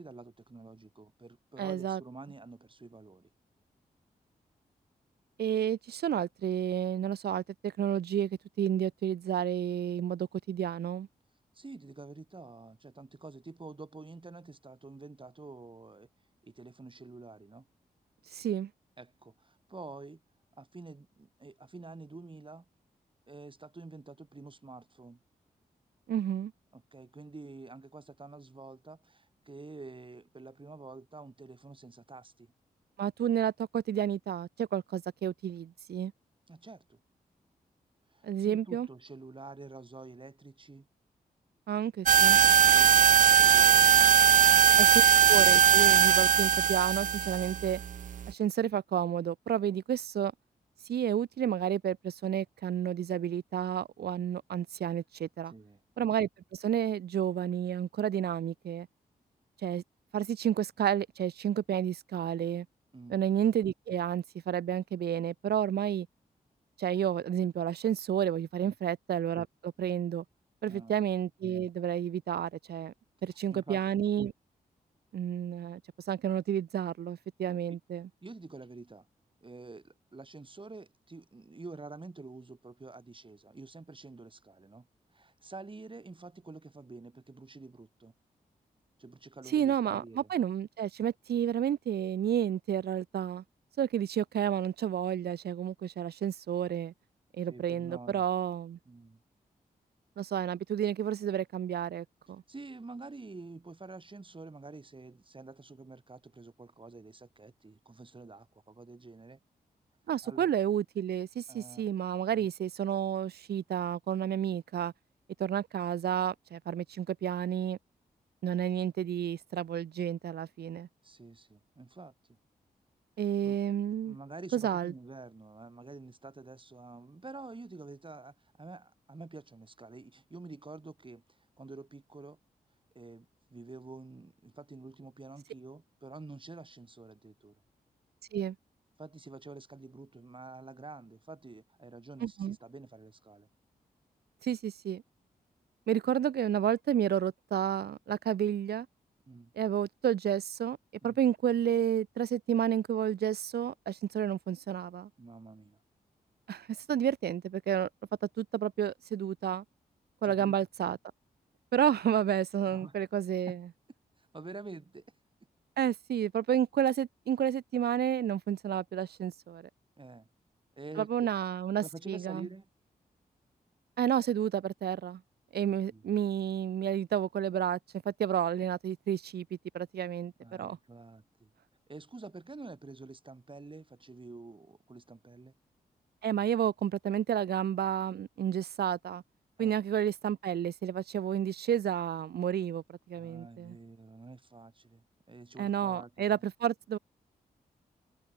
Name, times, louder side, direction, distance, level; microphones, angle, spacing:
voice 1, 0.0-3.3 11.5-16.1 16.4-17.6 19.0-20.2 20.6-22.6 23.3-25.2 26.7-32.5 36.5-37.0 38.1-40.9 42.6-43.0 43.4-44.9 55.5-55.8 62.9-63.2 68.6-68.7 70.7-71.0 73.5-73.8 78.2-79.1 79.4-84.9 85.1-88.1 89.0-90.3 97.5-98.2 98.9-99.2 102.5-109.4 110.2-110.5 111.5-111.9 112.3-112.5 121.0-122.1 123.2-123.6 124.1-131.2 131.6-132.4 132.9-133.3 133.5-137.5 139.0-143.5 149.3-149.5 151.0-151.2 155.2-155.8 160.2-160.5 162.7-162.9 163.5-163.6 164.2-165.0 170.0-170.3 170.8-171.3 171.8-172.7 175.6-176.2 180.4-181.5 181.9-185.5 189.6-189.8 193.1-196.4, right 3 dB, 30° right, 2.3 m, -48 dB
voice 2, 1.6-2.0 5.4-11.1 18.3-18.7 26.1-26.5 33.0-36.1 38.2-38.9 41.7-42.4 44.8-47.8 48.3-50.3 50.9-55.5 56.0-58.9 59.6-59.8 60.1-62.7 63.1-66.1 66.8-70.2 70.6-72.9 73.2-74.3 75.1-75.8 76.1-78.1 89.5-93.4 93.8-96.9 97.4-98.8 100.2-102.4 110.1-114.9 115.4-117.8 118.4-120.9 123.2-124.2 124.5-124.9 138.3-138.5 142.2-142.6 144.4-145.0 145.9-148.9 149.6-150.8 151.0-155.1 156.5-157.9 158.4-159.6 160.2-161.0 161.7-163.6 165.8-169.7 171.0-172.5 174.0-175.2 175.5-177.8 178.0-180.3 180.6-180.8 186.2-189.2 189.6-193.8 195.6-197.0, right 10 dB, 85° right, 1.3 m, -31 dB
sound 1, 42.1-48.3, right 9 dB, 55° right, 0.4 m, -20 dB
cardioid pair, 55°, 16 cm